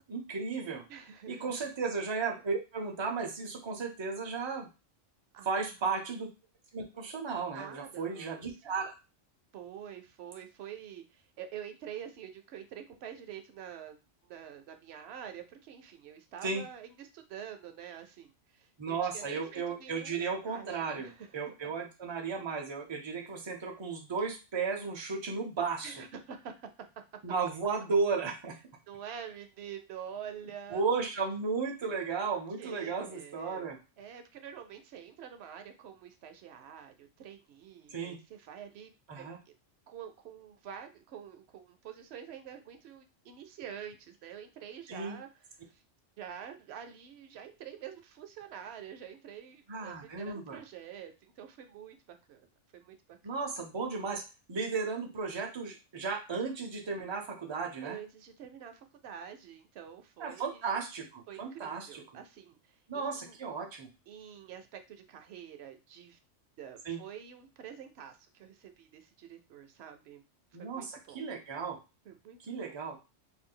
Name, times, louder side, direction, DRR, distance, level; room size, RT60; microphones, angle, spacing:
voice 1, 0.0-0.8 1.3-4.7 5.5-6.3 6.7-8.9 16.4-16.6 18.8-26.0 27.2-28.5 30.7-33.8 37.9-38.2 39.1-39.4 44.9-45.2 49.7-50.6 53.2-54.2 54.5-58.0 60.2-62.0 62.9-63.9 66.9-67.0 70.5-71.8 72.5-73.0, right 4 dB, 40° right, 2 dB, 0.4 m, -34 dB
voice 2, 0.9-1.6 5.3-5.8 7.5-8.4 8.6-8.7 9.5-21.7 25.8-26.7 28.9-30.8 32.6-33.7 34.0-39.5 39.9-45.8 46.2-52.5 52.7-53.2 57.8-60.7 61.3-63.4 64.1-66.2 66.6-70.2 70.6-71.3 72.0-72.8, right 8 dB, 65° right, 7 dB, 0.7 m, -47 dB
2.6 x 2.3 x 3.7 m, 0.29 s
omnidirectional pair, 1.3 m